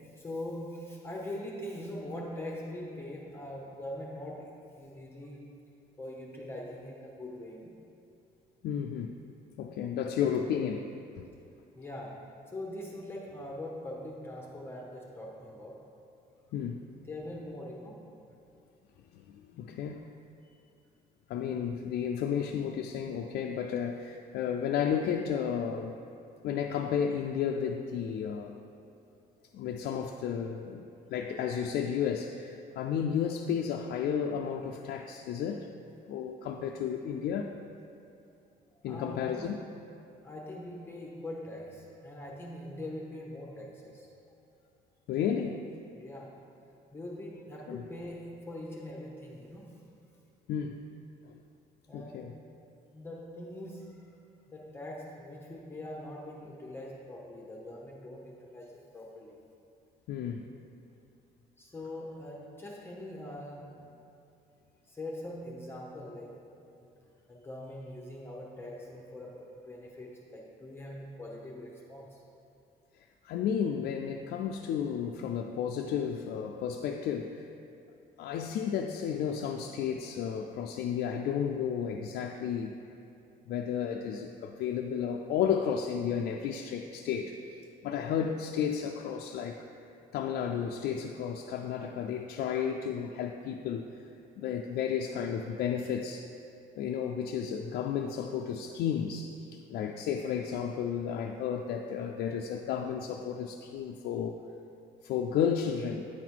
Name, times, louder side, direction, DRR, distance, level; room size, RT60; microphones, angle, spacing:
voice 1, 0.0-7.8 11.7-15.9 17.1-18.1 20.4-20.6 38.7-39.6 40.2-44.1 45.9-46.4 46.9-49.8 51.9-52.3 52.9-54.2 54.5-59.4 61.6-64.0 64.9-66.6 67.3-72.2, left 1 dB, 15° left, -2 dB, 0.8 m, -43 dB
voice 2, 8.6-9.2 9.6-10.9 11.2-11.3 16.5-16.8 19.1-19.2 19.5-20.0 21.3-26.0 26.4-28.6 29.5-35.7 36.1-37.5 38.8-39.6 45.1-45.6 47.7-47.8 50.5-50.8 51.2-51.3 51.9-52.3 60.1-60.5 73.2-77.5 78.2-82.7 83.5-87.4 87.8-89.7 90.1-93.9 94.4-96.3 96.8-104.4 105.0-106.1, left 8 dB, 65° left, 2 dB, 0.4 m, -32 dB
9.3 x 4.0 x 4.6 m, 2.6 s
cardioid pair, 110°, 17 cm